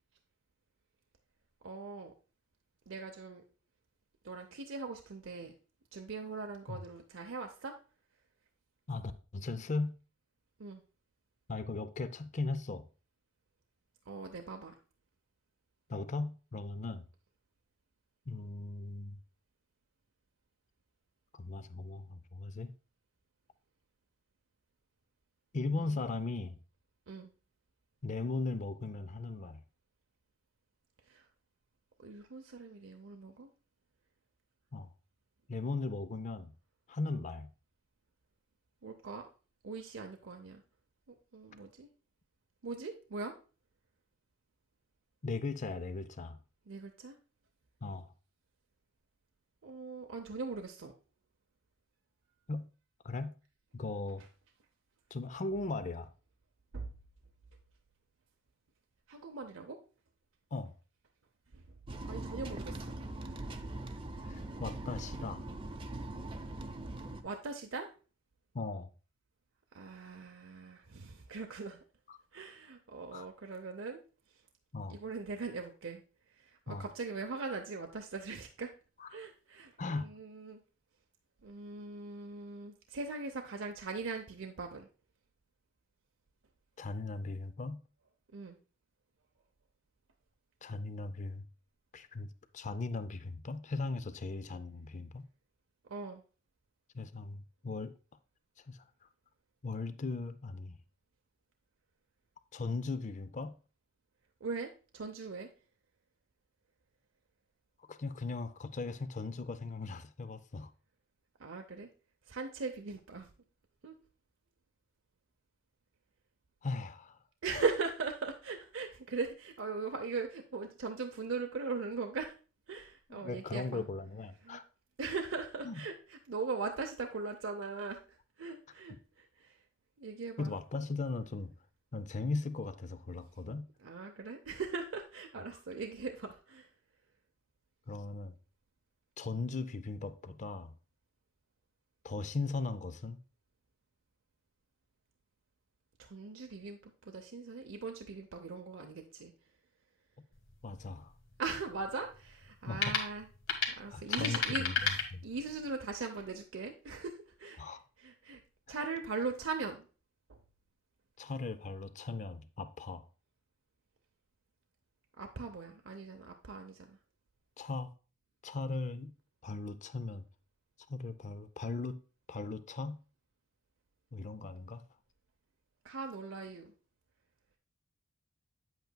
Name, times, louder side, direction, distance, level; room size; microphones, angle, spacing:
voice 1, 1.6-2.1 2.9-3.4 4.2-5.5 5.9-7.7 10.6-10.8 14.1-14.8 25.8-26.0 27.1-27.3 31.1-31.2 32.0-33.5 38.8-39.3 39.6-40.6 41.3-41.9 42.6-43.3 46.7-47.2 49.6-50.9 56.7-56.9 59.1-59.8 61.5-61.6 62.1-63.0 67.2-67.9 69.7-71.8 72.3-74.0 74.9-76.0 76.4-78.7 79.1-80.6 81.4-84.9 88.3-88.6 95.9-96.2 104.4-105.5 111.4-111.9 112.3-113.3 113.8-113.9 117.4-122.3 122.7-123.9 124.4-124.6 125.0-129.6 130.0-130.5 133.8-136.7 146.0-149.3 151.4-153.3 153.8-158.4 158.7-159.8 160.3-160.4 165.2-167.0 175.8-176.7, right 4 dB, 70° right, 0.6 m, -40 dB
voice 2, 8.9-10.0 11.5-12.8 15.9-17.0 18.3-19.2 21.3-22.7 25.5-26.6 28.0-29.6 34.7-34.9 35.5-36.5 36.9-37.5 45.2-46.4 47.8-48.1 52.5-52.7 53.0-53.3 53.7-54.2 55.1-56.1 60.5-60.7 64.2-65.5 68.5-68.9 72.1-72.2 73.1-73.3 74.7-75.0 76.7-76.9 79.0-79.1 79.8-80.1 86.8-87.8 90.6-91.5 91.9-95.3 96.9-98.0 98.7-98.8 99.6-100.8 102.5-103.6 107.8-110.7 116.6-117.2 117.5-117.6 123.1-124.6 125.6-125.8 128.9-129.0 130.4-131.5 131.9-133.7 137.9-138.3 139.2-140.7 142.0-143.2 150.6-151.1 152.7-153.0 153.9-155.2 157.6-157.8 158.7-158.8 161.2-163.0 167.6-167.9 168.4-169.1 169.4-170.2 170.9-172.0 172.3-173.0 174.1-174.8, left 3 dB, 35° left, 0.5 m, -38 dB
sound 1, 61.9-67.2, right 1 dB, 25° right, 0.7 m, -41 dB
sound 2, 150.3-155.7, left 5 dB, 70° left, 1.6 m, -36 dB
9.0 x 8.1 x 2.2 m
head